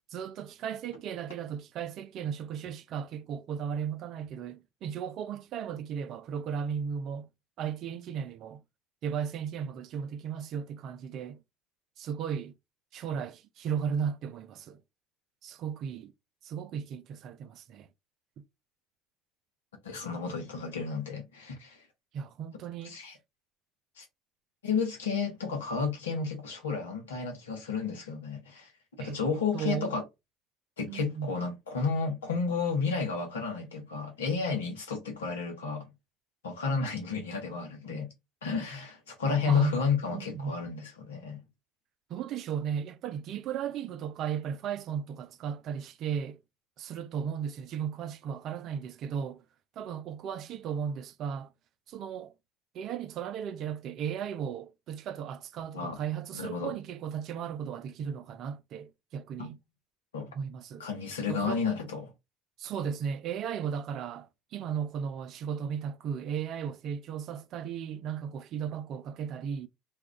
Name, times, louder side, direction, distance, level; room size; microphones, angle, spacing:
voice 1, 0.1-7.3 7.6-8.6 9.0-11.4 12.0-12.5 12.9-14.8 15.4-16.1 16.4-17.9 18.4-18.5 22.1-23.0 29.0-29.2 29.5-30.0 30.9-31.3 39.5-39.8 40.1-40.6 42.1-46.4 46.8-49.4 49.8-51.5 51.9-52.3 52.7-59.6 60.3-60.9 61.3-61.6 62.6-69.7, right 7 dB, 55° right, 0.5 m, -35 dB
voice 2, 19.8-21.8 22.8-23.2 24.0-24.1 24.6-28.7 29.0-30.0 30.8-35.9 36.4-38.1 38.4-41.4 55.7-56.0 56.3-56.7 59.4-59.5 60.1-60.3 60.8-62.1, left 5 dB, 90° left, 1.0 m, -32 dB
2.7 x 2.4 x 3.4 m
hypercardioid pair, 65°, 0 cm